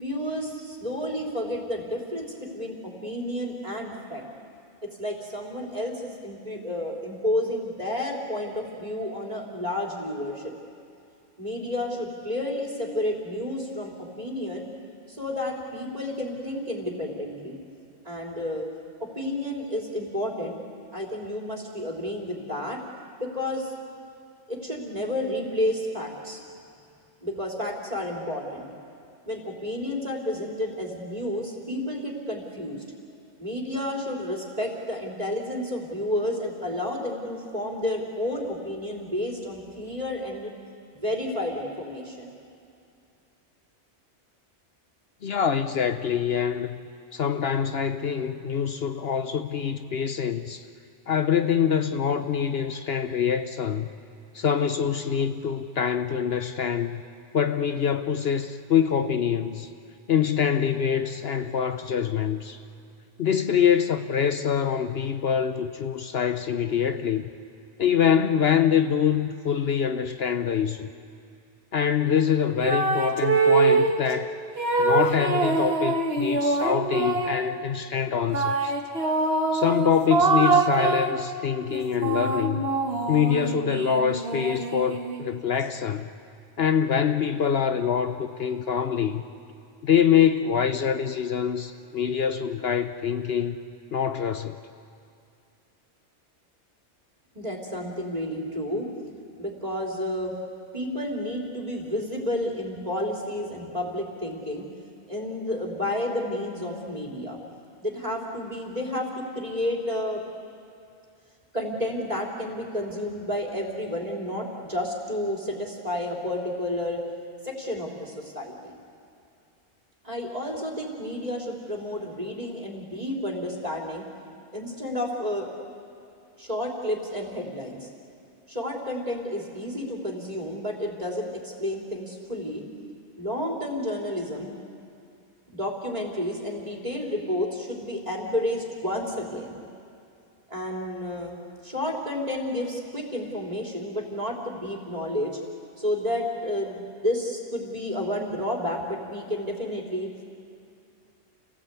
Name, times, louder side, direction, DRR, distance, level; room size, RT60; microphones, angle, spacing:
voice 1, 0.0-4.2 4.8-10.5 11.4-14.7 15.1-17.6 18.0-18.7 19.0-20.6 20.9-22.8 23.2-23.7 24.5-26.4 27.2-28.7 29.3-32.8 33.4-40.5 40.9-42.3 97.3-98.9 99.4-100.4 100.7-104.7 105.1-107.4 107.8-110.2 111.5-117.0 117.4-118.7 120.0-124.1 124.5-125.5 126.4-127.9 128.5-132.6 133.2-134.5 135.5-139.5 140.5-141.4 141.6-145.4 145.8-150.1, left 1 dB, 35° right, -1 dB, 3.4 m, -31 dB
voice 2, 45.2-46.8 47.1-50.6 51.1-53.9 54.3-57.0 57.3-59.7 60.1-62.6 63.2-67.3 67.8-70.9 71.7-74.4 74.8-78.7 79.5-82.7 83.1-86.1 86.6-89.2 89.8-93.6 93.9-94.6, left 8 dB, 60° left, 9 dB, 0.9 m, -25 dB
sound 1, 72.6-74.0 74.6-77.5 78.3-81.2 81.7-85.4, right 3 dB, 60° right, 1.7 m, -24 dB
29.0 x 18.0 x 8.3 m, 2.4 s
omnidirectional pair, 1.2 m